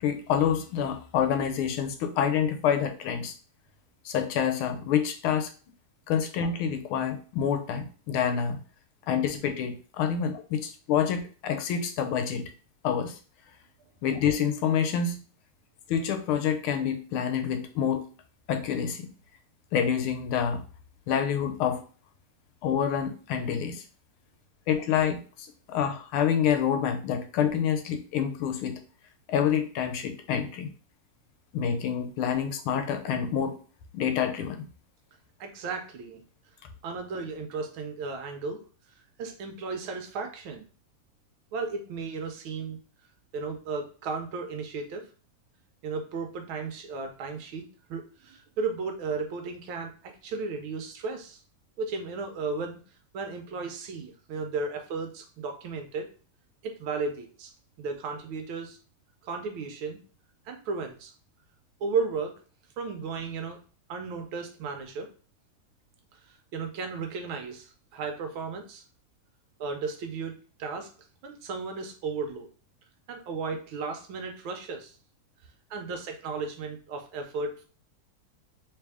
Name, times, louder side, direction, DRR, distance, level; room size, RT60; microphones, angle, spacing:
voice 1, 0.0-3.3 4.0-5.5 6.1-8.6 9.1-12.5 12.8-13.2 14.0-15.2 15.9-18.1 18.5-19.1 19.7-20.6 21.1-21.8 22.6-23.8 24.7-28.8 29.3-30.7 31.5-33.6 33.9-34.6, left 8 dB, 80° left, 7 dB, 1.5 m, -27 dB
voice 2, 35.4-36.2 36.8-38.6 39.2-40.7 41.5-42.8 43.3-45.0 45.8-51.4 51.8-52.8 53.1-56.1 56.6-57.5 57.8-58.8 59.2-60.0 60.5-61.1 61.8-62.3 62.8-63.6 63.9-65.1 66.3-68.8 69.6-70.3 70.6-70.9 71.2-72.5 73.1-75.0 75.7-77.6, right 4 dB, 75° right, 5 dB, 1.4 m, -34 dB
3.4 x 3.4 x 3.4 m, 0.38 s
omnidirectional pair, 2.4 m